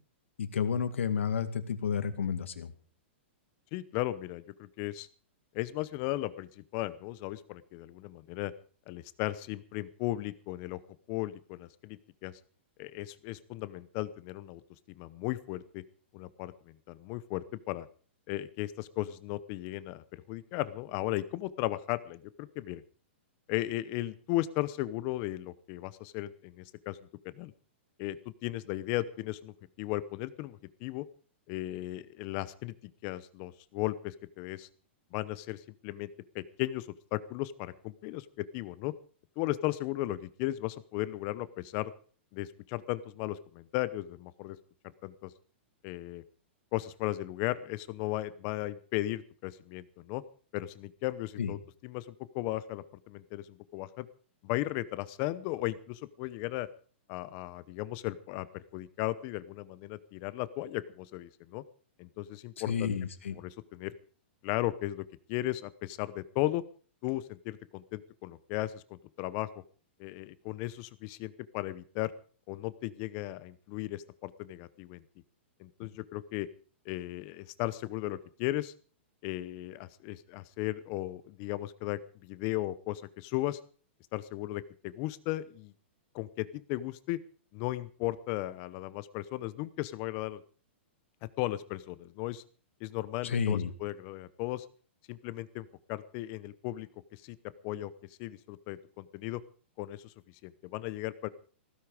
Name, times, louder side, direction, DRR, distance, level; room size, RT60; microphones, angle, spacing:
voice 1, 0.4-2.7 51.4-51.5 62.7-63.3 93.2-93.7, left 7 dB, 90° left, 10 dB, 2.2 m, -31 dB
voice 2, 3.7-5.1 5.5-8.5 8.9-10.8 11.1-12.3 12.8-14.6 14.9-15.8 16.1-17.9 18.3-22.8 23.5-27.0 27.2-27.5 28.0-31.0 31.5-34.7 35.1-36.1 36.3-38.9 39.4-41.9 42.3-44.6 45.0-45.3 45.8-46.2 46.7-50.2 50.5-52.1 52.3-54.1 54.4-56.7 57.1-61.6 62.0-62.9 63.4-63.9 64.4-66.6 67.0-69.5 70.0-72.1 72.5-75.0 75.6-76.5 76.9-78.7 79.2-83.6 84.1-85.7 86.1-87.2 87.5-90.4 91.4-92.4 92.8-94.6 95.1-97.4 97.6-97.9 98.2-99.4 99.8-100.1 100.4-101.3, left 16 dB, 30° left, 16 dB, 0.8 m, -36 dB
16.0 x 15.0 x 5.1 m, 0.42 s
hypercardioid pair, 160°, 7 cm